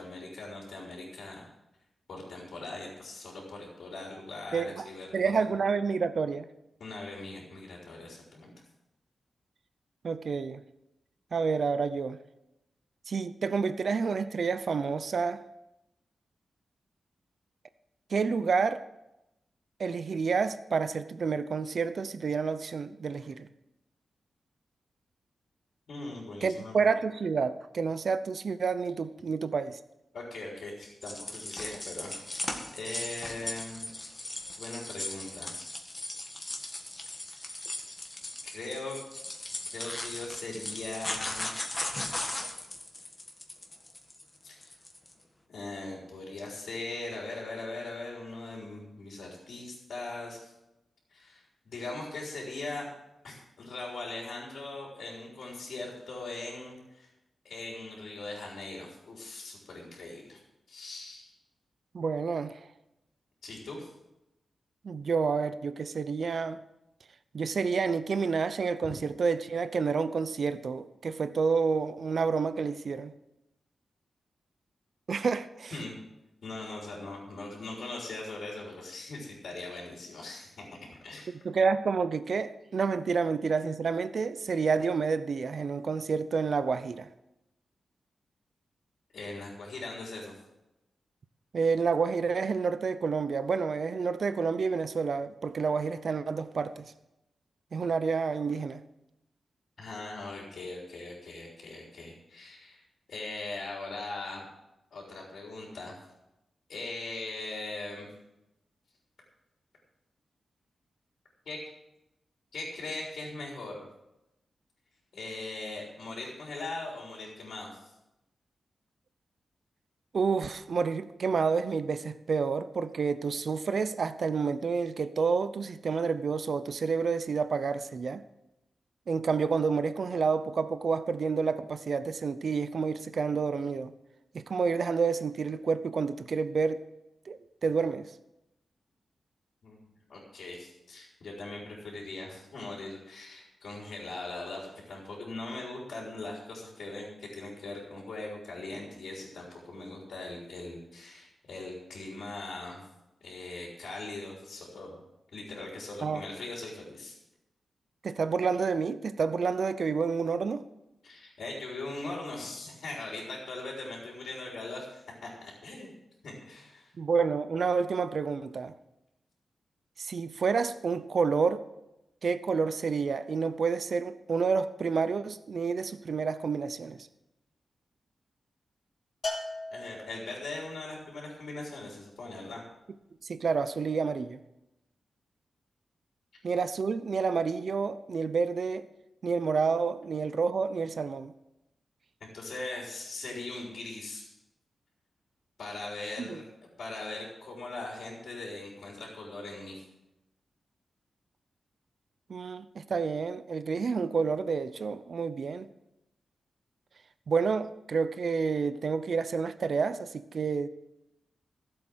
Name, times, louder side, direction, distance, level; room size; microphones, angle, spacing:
voice 1, 0.0-1.5 2.1-5.5 6.8-8.5 25.9-26.8 30.1-33.9 34.6-35.5 38.4-39.0 39.7-41.5 44.4-44.7 45.5-50.5 51.1-52.9 53.2-57.1 57.4-60.4 60.7-61.3 63.4-63.9 68.8-68.9 75.7-76.0 76.4-80.7 80.9-81.3 89.1-90.3 99.8-102.8 103.1-104.4 104.9-106.0 106.7-108.1 111.5-111.6 112.5-113.8 115.1-117.9 139.6-139.8 140.1-152.8 153.2-155.0 155.3-157.1 161.0-165.9 166.2-166.9 179.7-182.6 192.3-194.3 195.6-196.5 196.8-199.8, left 2 dB, 75° left, 3.7 m, -40 dB
voice 2, 4.5-4.8 5.1-6.5 10.0-10.6 11.3-12.2 13.1-15.4 18.1-18.8 19.8-23.5 26.4-29.8 61.9-62.6 64.8-66.6 67.3-73.1 75.1-75.7 81.3-87.1 91.5-96.8 97.7-98.8 120.1-128.2 129.1-133.9 134.3-136.9 137.3-138.1 156.0-156.2 158.0-160.6 167.0-168.7 170.0-171.7 172.2-177.1 183.2-184.4 186.4-188.9 189.2-191.3 196.2-196.4 202.3-205.7 207.3-210.7, right 5 dB, 65° right, 0.7 m, -29 dB
sound 1, 31.0-45.1, left 1 dB, 20° left, 1.8 m, -38 dB
Bell, 179.2-180.6, left 2 dB, 50° left, 4.1 m, -37 dB
14.5 x 8.0 x 6.3 m
wide cardioid pair, 95°, 0 cm